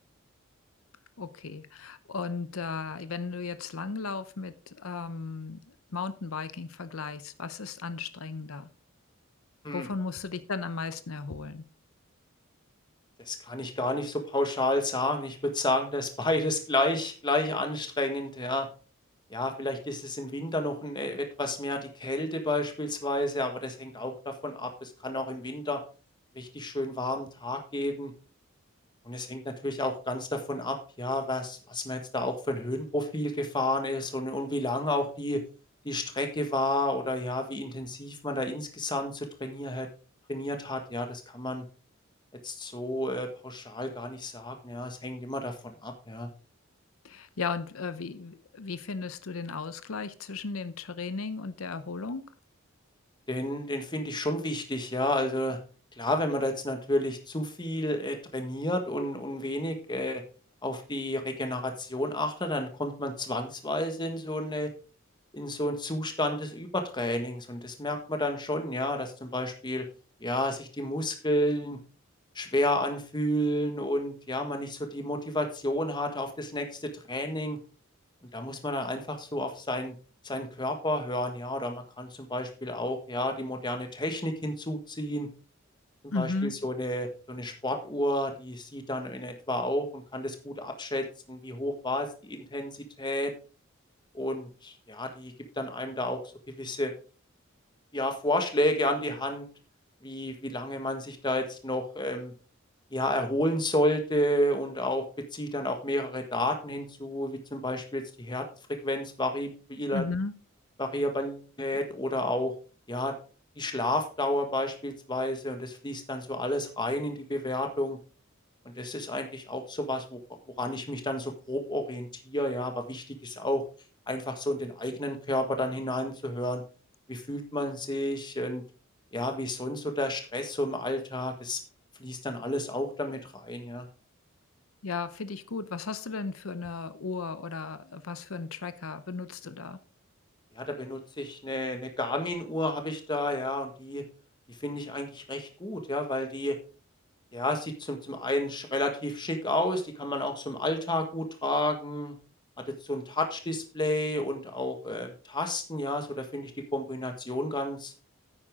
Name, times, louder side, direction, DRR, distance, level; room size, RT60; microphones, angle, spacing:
voice 1, 1.2-8.7 9.7-11.6 47.0-52.2 86.1-86.5 109.9-110.3 134.8-139.8, left 4 dB, 90° left, 12 dB, 0.7 m, -35 dB
voice 2, 13.3-18.7 19.3-25.8 26.3-28.1 29.0-35.4 35.8-39.9 40.3-41.6 42.4-46.3 53.3-55.6 56.0-60.2 60.6-64.7 65.3-69.9 70.2-71.8 72.3-77.6 78.3-79.9 80.2-85.3 86.1-93.3 94.1-96.2 96.5-96.9 97.9-99.5 100.0-102.3 102.9-105.0 105.3-108.4 108.8-110.0 110.8-112.5 112.9-113.1 113.6-118.0 118.8-120.2 120.6-123.6 124.1-126.6 127.1-128.6 129.1-131.6 132.0-133.8 140.5-144.0 144.5-146.6 147.3-152.2 152.6-157.9, left 1 dB, 20° left, 5 dB, 1.5 m, -31 dB
10.0 x 8.6 x 3.7 m, 0.37 s
head